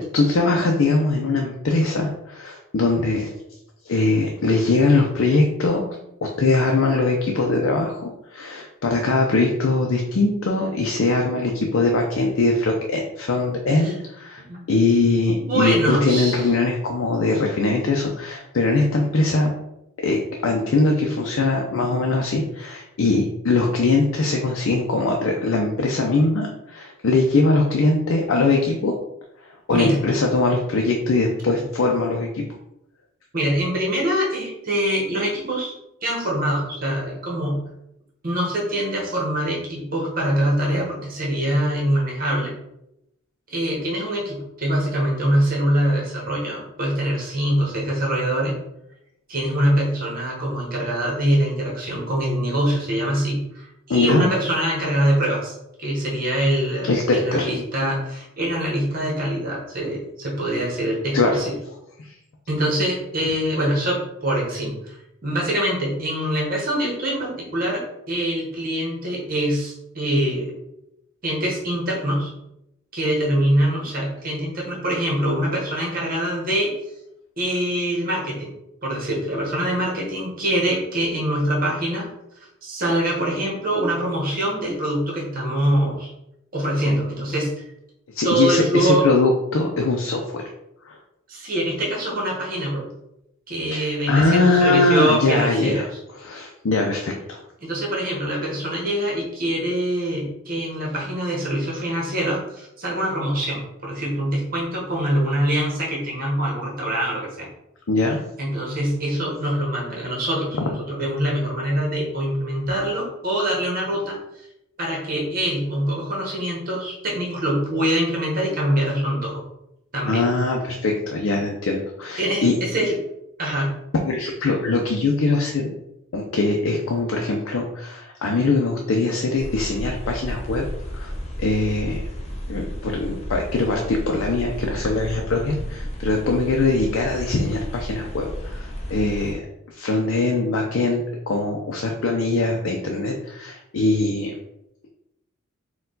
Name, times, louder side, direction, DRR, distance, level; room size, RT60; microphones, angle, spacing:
voice 1, 0.1-3.3 3.9-5.8 6.2-14.4 14.7-19.5 20.0-28.9 29.4-32.5 53.9-54.3 56.8-57.5 61.1-61.5 62.0-62.1 88.1-90.4 90.8-91.0 93.7-95.9 96.2-97.4 107.9-108.2 120.1-122.5 124.0-125.7 126.1-130.7 130.9-131.1 131.4-132.0 132.5-139.4 139.7-144.4, left 3 dB, 75° left, 1 dB, 0.5 m, -21 dB
voice 2, 15.1-16.5 29.7-30.0 33.3-35.7 36.0-37.6 38.2-42.5 43.5-48.5 49.3-55.5 55.8-61.5 62.5-64.8 65.2-70.5 71.2-72.3 72.9-76.7 77.4-78.5 78.8-82.1 82.6-86.1 86.5-87.6 88.2-89.0 91.3-92.8 93.5-95.8 97.6-107.5 108.4-114.2 114.8-119.4 119.9-120.3 122.2-122.9 123.4-123.7, right 1 dB, 45° right, -3 dB, 1.1 m, -24 dB
sound 1, 129.4-139.3, equal, 30° left, 0.6 m, -32 dB
4.4 x 2.3 x 3.8 m, 0.84 s
head